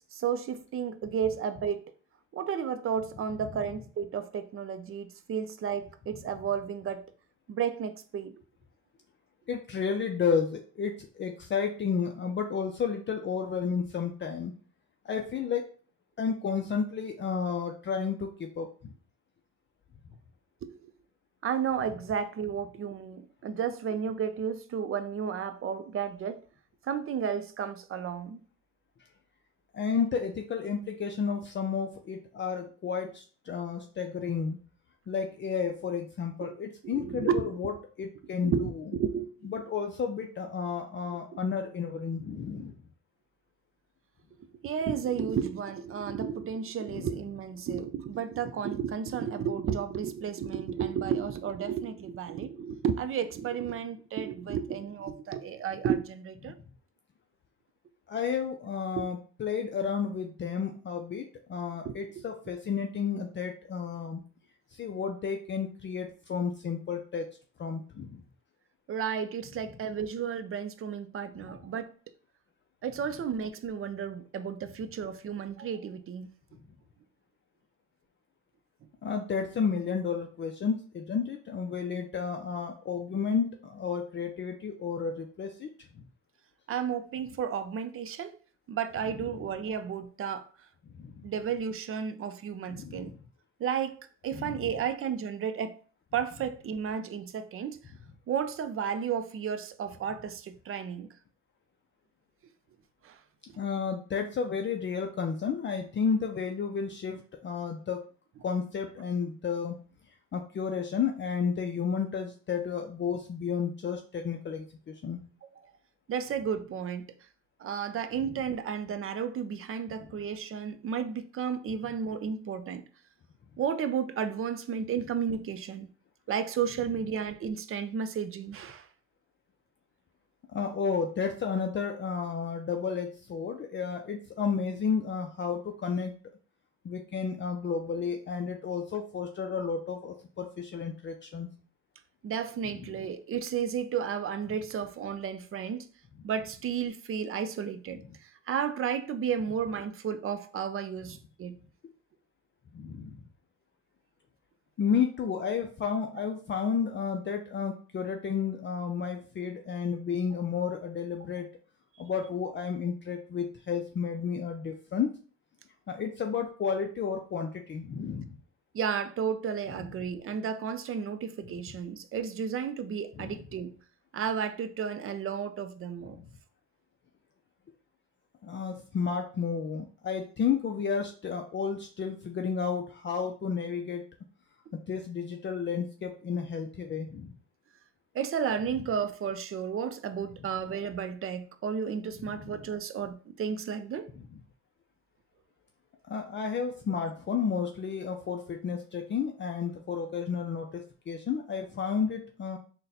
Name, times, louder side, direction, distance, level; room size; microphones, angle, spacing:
voice 1, 0.1-1.8 2.3-7.1 7.5-8.3 20.6-20.9 21.4-26.4 26.9-28.4 36.4-37.7 38.4-39.3 41.3-41.4 44.6-56.5 59.0-59.1 61.8-62.0 68.9-71.9 72.8-76.3 86.7-88.4 88.7-90.5 91.2-93.1 93.6-95.8 96.1-97.8 98.3-101.1 103.0-103.2 116.1-117.1 117.6-122.8 123.6-125.9 126.3-128.9 142.2-145.9 146.2-151.6 168.7-173.7 174.1-176.2 188.1-194.1, right 7 dB, 45° right, 0.5 m, -33 dB
voice 2, 9.5-14.5 15.0-15.7 16.2-18.9 29.7-34.6 35.1-38.8 39.4-42.8 46.9-47.1 56.4-56.5 58.1-64.2 64.7-67.3 67.6-68.2 71.4-71.5 79.0-85.7 89.1-89.2 91.0-91.2 92.7-93.2 94.3-94.6 103.6-108.1 108.4-109.8 110.3-115.2 118.3-118.4 120.0-120.1 130.5-136.1 136.8-141.5 142.8-142.9 152.7-153.2 154.8-161.5 162.0-165.1 165.9-168.4 173.2-173.4 176.1-176.3 178.4-184.0 184.9-187.3 192.3-192.5 196.1-202.6, left 6 dB, 40° left, 0.5 m, -32 dB
3.9 x 2.2 x 4.0 m
cardioid pair, 90°, 30 cm